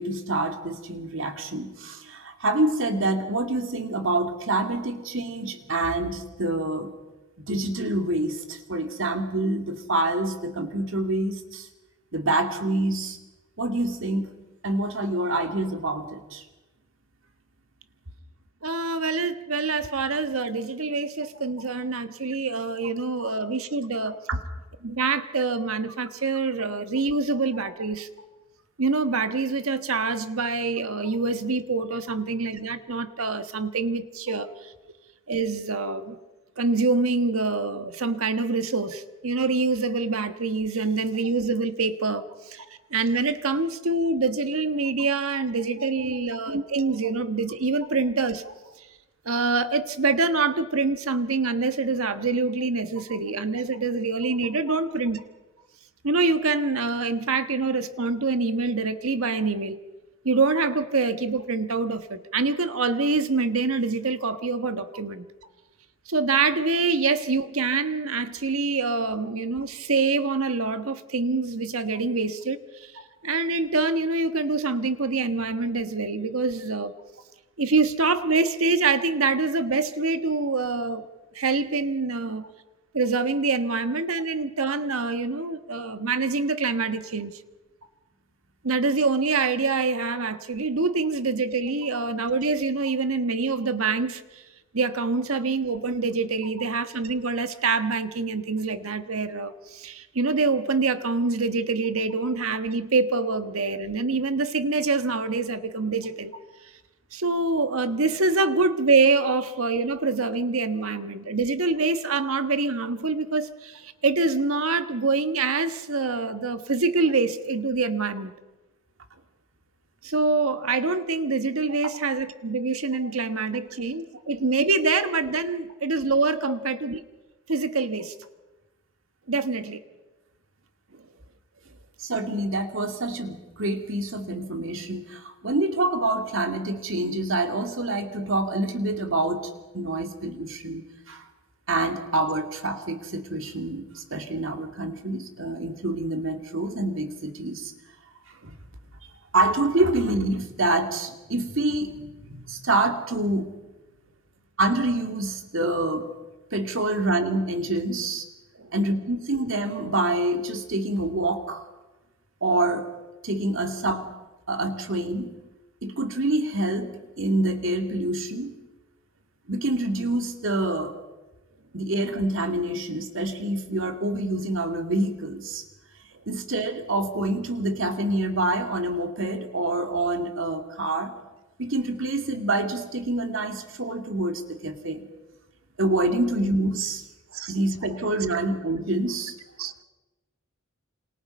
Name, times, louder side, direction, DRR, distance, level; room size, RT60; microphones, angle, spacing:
voice 1, 0.0-6.9 7.4-11.7 12.1-13.2 13.6-14.3 14.6-16.4 23.2-23.3 24.3-24.4 46.0-46.2 121.9-122.0 126.5-126.6 132.0-141.2 141.7-147.7 148.4-148.5 149.3-153.5 154.6-156.1 156.5-158.2 158.7-161.6 162.4-162.9 163.2-164.1 164.5-165.3 165.8-168.5 169.5-170.9 171.7-175.6 176.3-181.1 181.6-185.1 185.8-187.0 187.5-189.3, right 2 dB, 65° right, 6 dB, 2.5 m, -26 dB
voice 2, 18.6-24.2 24.8-28.1 28.8-34.7 35.3-36.2 36.6-42.6 42.9-48.4 49.2-55.2 56.0-59.8 60.2-65.3 66.1-72.9 73.2-76.9 77.6-81.0 81.3-82.4 82.9-87.3 88.6-94.4 94.7-106.3 107.1-118.3 120.0-127.0 127.5-128.1 129.3-129.8 158.6-158.7 187.3-187.5 189.6-189.7, right 3 dB, 90° right, 10 dB, 1.4 m, -25 dB
29.0 x 27.0 x 5.5 m, 1.1 s
head